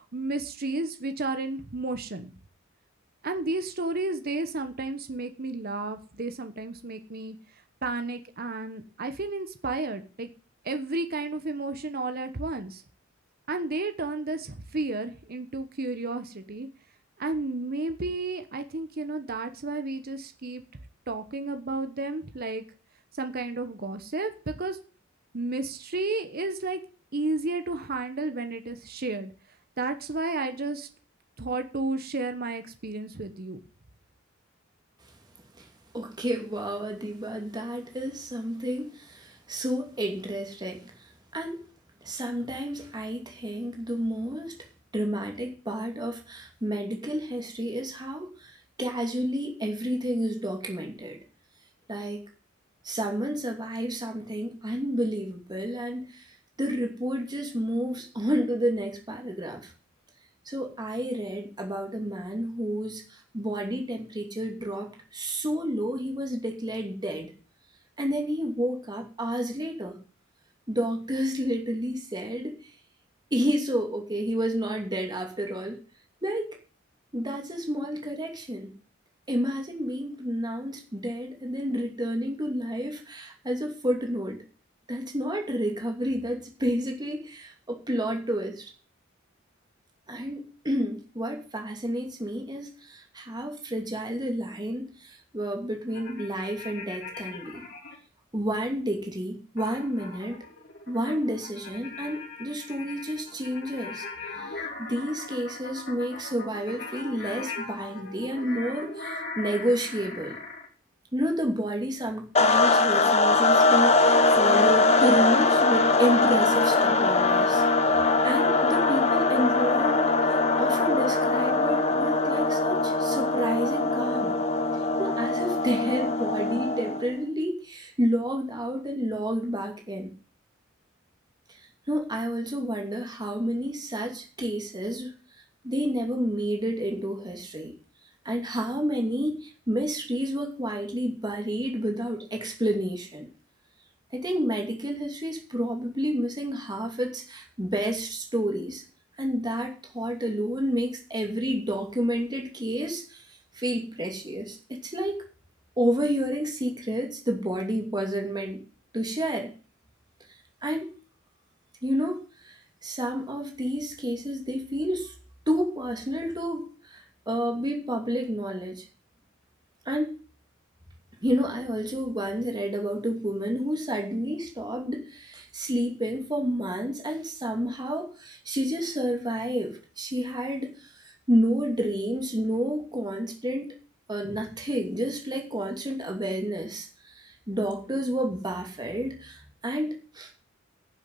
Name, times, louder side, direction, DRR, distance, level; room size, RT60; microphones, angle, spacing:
voice 1, 0.0-2.3 3.2-7.4 7.8-10.3 10.6-12.8 13.5-16.7 17.2-20.6 21.1-22.6 23.2-24.8 25.3-26.8 27.1-29.3 29.8-30.9 31.4-33.6, right 2 dB, 50° right, 9 dB, 1.1 m, -32 dB
voice 2, 35.9-40.9 41.3-41.6 42.0-44.5 44.9-48.5 48.8-51.2 51.9-52.2 52.8-56.2 56.6-59.7 60.5-67.3 68.0-70.0 70.7-72.5 73.3-75.8 76.2-76.5 77.1-78.7 79.3-84.4 84.9-88.7 90.1-97.6 98.3-100.4 100.9-104.1 104.8-110.4 111.1-117.6 118.2-120.1 120.6-124.4 125.0-130.1 131.9-135.1 135.6-137.7 138.2-143.3 144.1-148.8 149.2-155.2 155.8-158.6 158.9-159.5 160.6-160.9 161.8-165.1 165.5-168.8 169.9-170.1 171.2-183.7 184.1-190.3, equal, 20° right, 3 dB, 2.7 m, -30 dB
sound 1, 95.9-98.0 99.6-110.7, left 3 dB, 55° left, 5.1 m, -40 dB
sound 2, 112.4-127.1, left 3 dB, 30° left, 1.2 m, -22 dB
11.0 x 7.3 x 7.7 m, 0.38 s
head